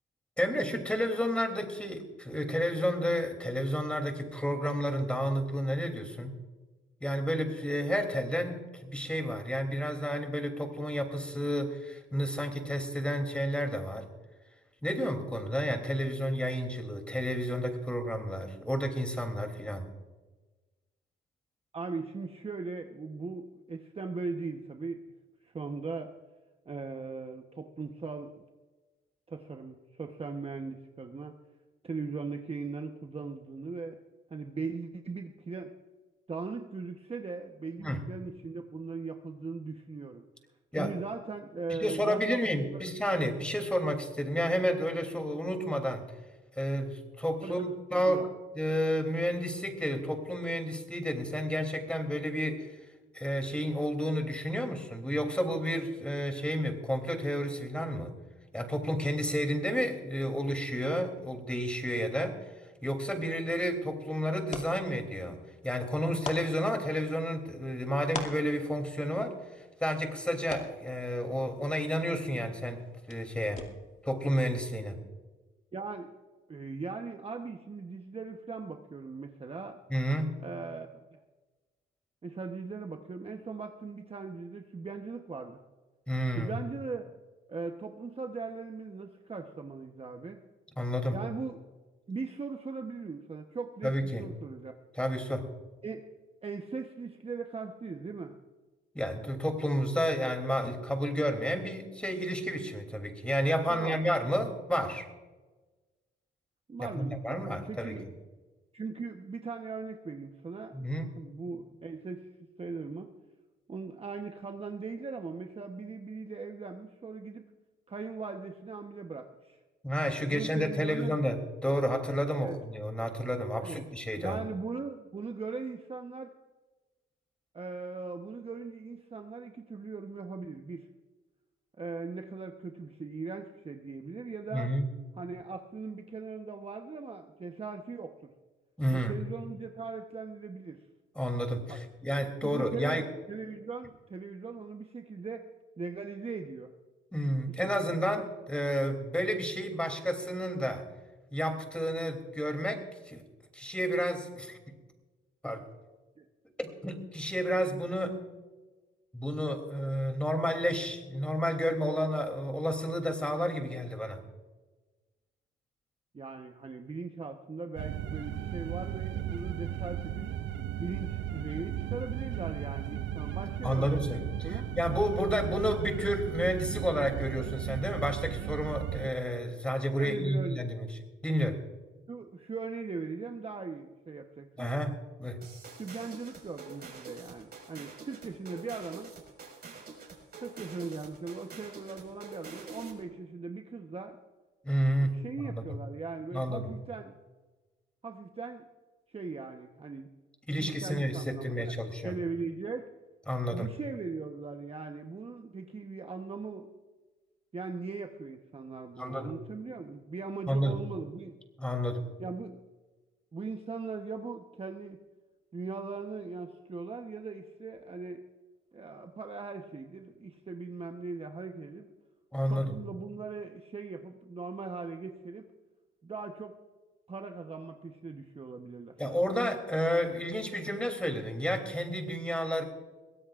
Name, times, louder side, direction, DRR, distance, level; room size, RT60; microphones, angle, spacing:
voice 1, 0.4-6.3 7.0-14.0 14.8-19.8 37.8-38.0 40.7-40.9 41.7-46.0 46.6-47.7 47.9-48.2 48.5-52.7 53.1-58.1 58.5-62.3 62.8-65.4 65.6-69.3 69.8-72.8 73.1-73.6 74.0-75.0 79.9-80.3 86.1-86.5 90.8-91.1 93.8-94.2 94.9-95.4 98.9-105.1 106.8-107.9 110.7-111.1 119.8-121.4 121.6-124.4 134.5-134.9 138.8-139.2 141.1-143.0 147.1-150.8 151.3-153.2 153.5-154.6 155.4-155.6 156.6-158.2 159.1-164.2 173.6-180.9 181.2-181.6 184.6-184.9 185.2-185.4 194.6-195.6 196.3-196.6 200.5-202.1 203.3-203.7 209.0-209.3 210.5-210.8 211.6-212.0 222.3-222.7 229.0-232.6, equal, 5° left, 5 dB, 3.0 m, -31 dB
voice 2, 21.7-25.0 25.4-26.1 26.7-28.3 29.3-31.3 31.8-34.0 34.3-35.8 36.3-40.2 40.8-42.4 42.7-42.9 47.4-48.3 75.7-76.1 76.5-79.8 80.4-81.2 82.2-85.6 86.3-87.1 87.5-90.4 91.1-91.6 92.1-94.7 95.8-96.0 96.4-98.4 103.7-104.0 106.7-108.1 108.7-110.9 111.2-112.3 112.6-113.1 113.7-117.4 117.9-119.6 120.3-121.2 122.4-122.6 123.6-123.8 124.2-126.3 127.5-130.9 131.8-134.7 135.2-138.3 138.9-140.8 141.7-141.8 142.4-145.5 145.8-146.7 147.6-147.7 156.2-156.3 166.1-170.3 170.8-174.7 180.0-180.7 182.1-184.7 185.8-189.1 190.4-194.2 195.0-197.2 198.0-198.7 199.1-200.1 200.5-201.7 202.0-202.9 203.5-206.7 207.5-211.4 212.2-212.6 213.3-215.0 215.5-218.2 218.7-221.9 222.5-225.5 226.0-226.5 227.1-229.0, right 4 dB, 30° right, 4 dB, 1.0 m, -39 dB
sound 1, 63.3-74.1, left 3 dB, 35° left, 2.5 m, -46 dB
sound 2, 167.8-179.1, right 11 dB, 70° right, 0.7 m, -35 dB
sound 3, 185.4-193.1, right 4 dB, 50° right, 5.2 m, -47 dB
23.0 x 16.5 x 2.5 m, 1.2 s
cardioid pair, 90°, 20 cm